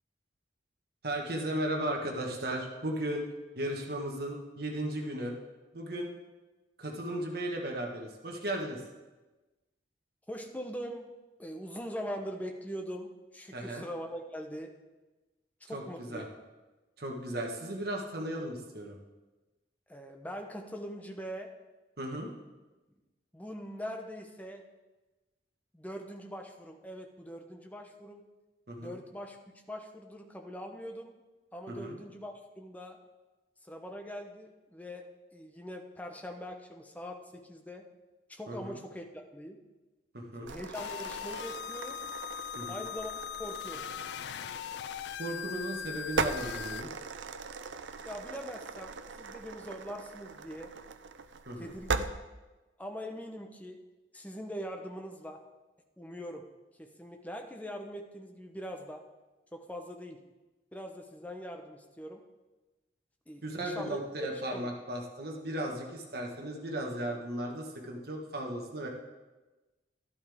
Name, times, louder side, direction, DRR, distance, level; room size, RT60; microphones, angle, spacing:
voice 1, 1.0-3.3 3.5-5.3 5.7-6.1 6.8-8.8 13.5-13.8 15.7-16.3 17.0-19.0 22.0-22.3 28.7-28.9 31.7-31.9 38.5-38.7 40.1-40.5 42.5-42.8 45.2-46.9 51.5-51.7 63.4-68.9, right 1 dB, 60° right, 1 dB, 1.5 m, -36 dB
voice 2, 10.3-11.1 11.4-14.7 15.6-16.3 19.9-21.5 23.3-24.6 25.7-28.2 28.8-29.4 29.7-31.1 31.5-33.0 33.6-35.0 35.3-37.8 38.3-39.0 39.3-39.6 40.4-42.0 42.7-43.1 43.4-43.8 48.0-50.7 51.6-52.1 52.8-53.8 54.1-55.4 56.0-56.4 56.8-59.0 59.5-60.2 60.7-62.2 63.3-64.0 64.5-64.7, equal, 10° left, 3 dB, 0.9 m, -42 dB
sound 1, 40.5-52.1, right 5 dB, 85° right, 0.6 m, -39 dB
sound 2, 40.7-46.8, left 9 dB, 70° left, 0.3 m, -40 dB
12.5 x 11.5 x 3.6 m, 1.2 s
head